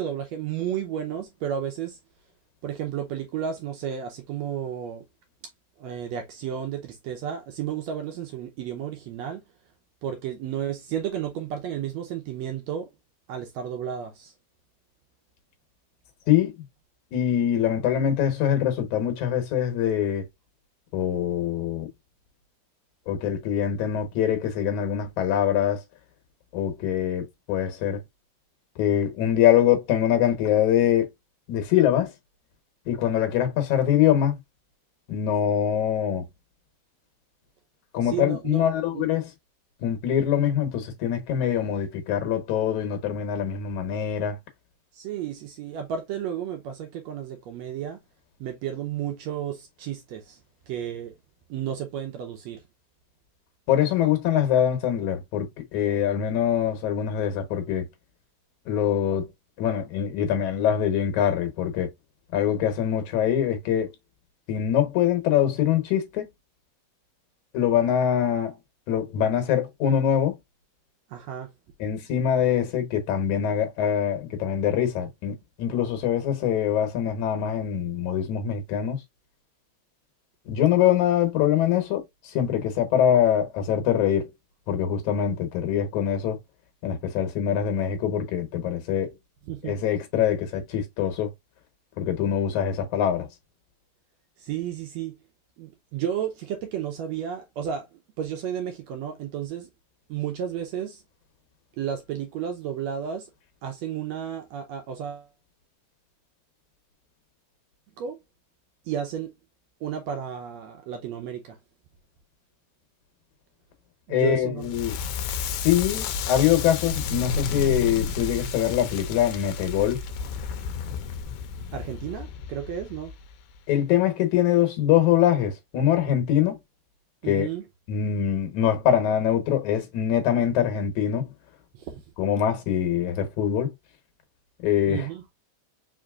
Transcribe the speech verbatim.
de doblaje muy buenos, pero a veces, por ejemplo, películas, no sé, así como eh, de acción, de tristeza, sí me gusta verlos en su idioma original, porque no es, siento que no comparten el mismo sentimiento al estar dobladas. Sí, y lamentablemente eso es el resultado muchas veces de o, o que el cliente no quiere que se digan algunas palabras o que puede ser que un diálogo tenga una cantidad de, de sílabas y cuando la quieras pasar de idioma, no, como Sí, tal, no, no, no logres cumplir lo mismo, entonces tienes que medio modificarlo todo y no termina de la misma manera. sí, sí, sí. Aparte luego me pasa que con las de comedia me pierdo muchos chistes que no se pueden traducir. Por eso me gustan las de Adam Sandler, porque eh, al menos algunas de esas, porque lo, bueno, y, y también las de Jim Carrey, porque algo que hacen mucho ahí es que si no pueden traducir un chiste, lo van a, lo, van a hacer uno nuevo Ajá. encima de ese que también haga, ah, que también dé risa. In- incluso si a veces se basan es nada más en modismos mexicanos. Yo no veo nada de problema en eso, siempre que sea para hacerte reír, porque justamente te ríes con eso, en especial si no eres de México, porque te parece ese extra de que sea chistoso, porque tú no usas esas palabras. Sí, sí, sí. Yo, fíjate que no sabía, o sea, pues yo soy de México, ¿no? Entonces, muchas veces las películas dobladas hacen una, a- a- o sea, co- y hacen una para Latinoamérica. Yo eso no. Eh, sí, ha habido casos, no sé si tú llegaste a ver la película Metegol. ¿Argentina? Creo que es, ¿no? El tema es que tiene dos, dos doblajes, uno argentino que Ujú. mm, no es para nada neutro, es netamente argentino, como más si es de fútbol. Eh, Ujú.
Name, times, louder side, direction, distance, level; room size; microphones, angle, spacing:
voice 1, 0.0-2.0 2.6-5.1 5.8-9.4 10.0-12.9 13.3-14.3 38.0-39.1 44.9-48.0 48.4-50.4 50.7-51.2 51.5-52.6 71.1-71.5 89.5-89.8 94.4-95.2 95.6-99.7 100.1-101.0 101.8-103.3 103.6-105.3 108.0-108.2 108.9-109.3 109.8-111.6 114.1-114.7 121.7-123.1 127.2-127.7 131.7-132.0 134.9-135.2, right 9 dB, 75° right, 1.7 m, -32 dB
voice 2, 16.3-16.6 17.1-20.2 20.9-21.9 23.1-25.8 26.5-28.0 28.8-31.1 31.5-32.1 32.9-34.4 35.1-36.2 37.9-39.3 39.8-44.4 53.7-55.5 55.7-57.9 58.7-59.3 59.6-61.9 62.3-63.9 64.5-66.3 67.5-68.6 68.9-70.4 71.8-79.0 80.5-84.3 84.7-86.4 86.8-89.1 89.6-91.3 92.0-93.3 114.1-115.0 115.5-120.0 123.7-126.6 127.2-127.5 127.9-131.3 132.2-133.7 134.6-135.1, left 10 dB, 70° left, 2.4 m, -23 dB
Crackle, 114.6-123.6, left 5 dB, 85° left, 2.1 m, -31 dB
4.8 x 4.1 x 2.3 m
omnidirectional pair, 3.7 m